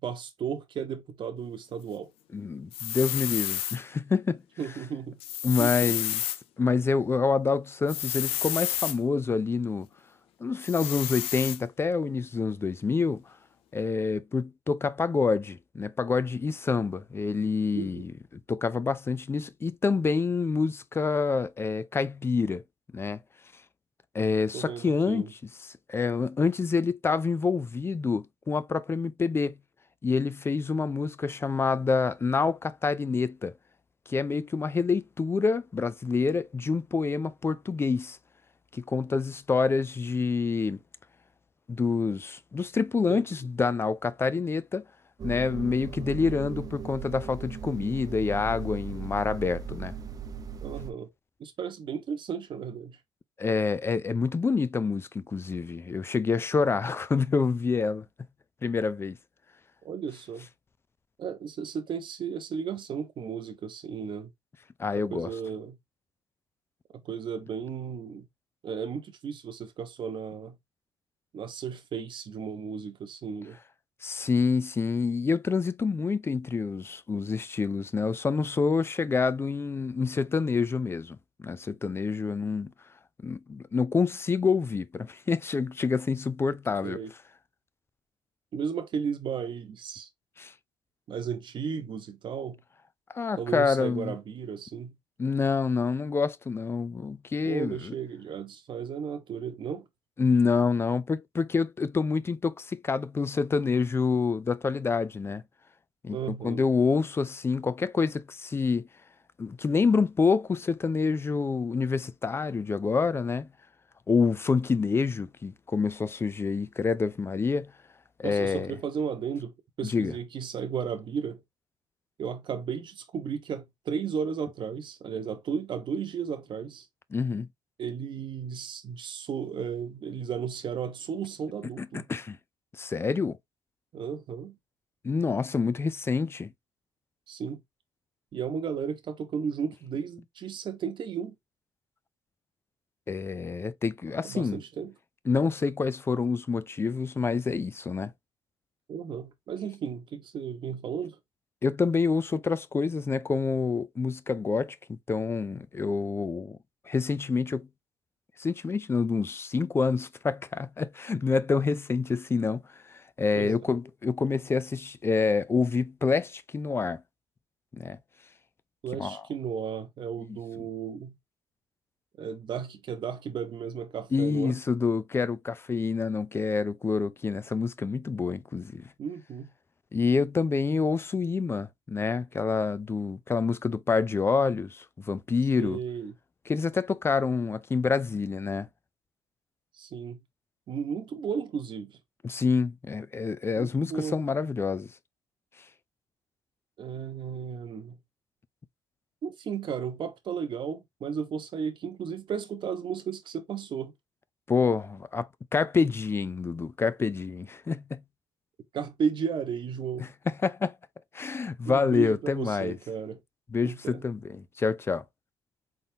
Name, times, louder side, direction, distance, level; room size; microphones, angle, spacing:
voice 1, 0.0-2.1 4.6-5.2 5.6-6.0 17.7-18.0 24.5-25.3 43.1-43.2 50.6-51.1 51.4-53.0 59.8-60.5 61.2-64.3 64.9-65.8 67.0-68.3 68.6-70.6 71.3-73.6 86.8-87.1 88.5-90.1 91.1-92.6 93.4-94.9 97.4-99.9 106.1-106.6 118.2-121.4 122.2-126.9 127.8-132.1 133.9-134.6 137.3-137.6 138.3-141.4 144.2-144.9 148.9-151.2 163.3-163.7 168.8-171.1 172.2-174.6 179.0-179.5 185.6-186.1 189.7-190.2 190.7-192.0 193.6-194.2 196.8-198.0 199.2-203.9 208.7-210.1 211.6-213.2 213.6-214.0, right 7 dB, 55° right, 1.2 m, -34 dB
voice 2, 2.3-4.4 5.4-6.2 6.6-9.9 10.4-13.2 13.7-22.6 22.9-23.2 24.1-25.3 25.9-29.6 30.0-33.5 34.1-38.2 38.7-40.8 41.7-44.8 45.2-49.9 53.4-58.0 58.6-59.2 64.8-65.3 74.0-82.7 83.2-87.0 90.4-90.5 93.1-94.1 95.2-97.9 100.2-105.4 106.0-108.9 109.4-113.5 114.1-117.7 118.2-118.7 119.8-120.1 127.1-127.5 131.8-132.4 132.7-133.4 135.0-136.5 143.1-144.6 145.3-148.1 151.6-156.6 156.9-157.7 158.4-162.6 163.2-167.0 167.7-168.0 169.0-169.2 170.3-170.4 174.1-178.9 179.9-185.8 186.5-188.7 192.2-194.9 204.5-205.3 205.5-208.0 210.0-210.7 211.1-212.8 213.5-215.0, left 4 dB, 25° left, 0.5 m, -27 dB
sound 1, 2.7-3.8 5.2-6.4 7.9-9.0 10.6-11.6, left 13 dB, 85° left, 0.4 m, -30 dB
sound 2, 45.2-50.9, right 6 dB, 40° right, 0.7 m, -38 dB
4.0 x 3.6 x 2.8 m
cardioid pair, 95°, 9 cm